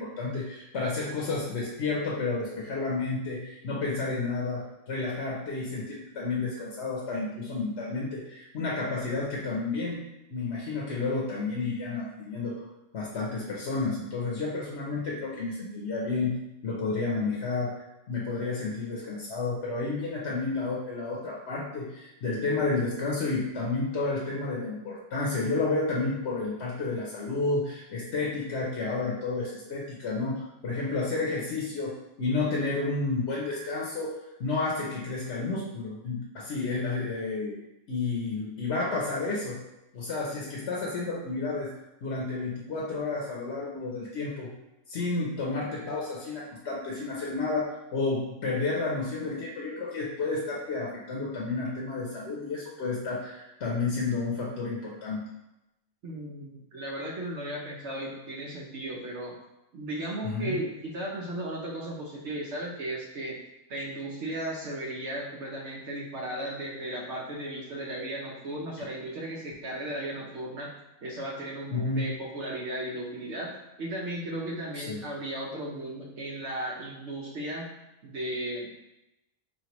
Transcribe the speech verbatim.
importante para hacer cosas despierto, pero despejar la mente, no pensar en nada, relajarte y sentirte también descansado hasta incluso mentalmente. Una capacidad que también me imagino que luego también irían adquiriendo bastantes personas. Entonces yo personalmente creo que me sentiría bien, lo podría manejar, me podría sentir descansado, pero ahí viene también la, o- la otra parte del tema del descanso y también todo el tema de la importancia. Yo lo veo también por el parte de la salud, estética, que ahora todo es estética, ¿no? Por ejemplo, hacer ejercicio y no tener un buen descanso no hace que crezca el músculo. Así es, eh, y, y va a pasar eso. O sea, si es que estás haciendo actividades durante veinticuatro horas a lo largo del tiempo, sin tomarte pausa, sin acostarte, sin hacer nada, o perder la noción del tiempo, yo creo que puede estarte afectando también al tema de salud y eso puede estar también siendo un factor importante. Mm, La verdad que no lo había pensado y tiene sentido, pero digamos que Ujú. estaba pensando en otra cosa positiva y sabes que es que la industria se vería completamente disparada desde la parte de vista de la vida nocturna, o sea, la industria que se encargue de la vida nocturna, esa va a tener un boom de Ujú. popularidad y de utilidad. Y también creo que también Sí. habría otro boom en la industria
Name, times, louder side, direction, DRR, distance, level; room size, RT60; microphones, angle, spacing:
voice 1, 0.0-10.0 10.3-12.6 12.9-16.4 16.6-17.7 18.1-37.6 37.9-39.6 39.9-41.7 42.0-44.5 44.9-55.2 60.2-60.6 71.7-72.1 74.7-75.0, left 3 dB, 65° left, -3 dB, 1.0 m, -31 dB
voice 2, 56.0-59.3 59.7-63.4 63.7-70.7 71.0-77.7 78.0-78.8, right 1 dB, 65° right, -3 dB, 1.0 m, -35 dB
4.2 x 3.2 x 2.9 m, 0.91 s
omnidirectional pair, 1.3 m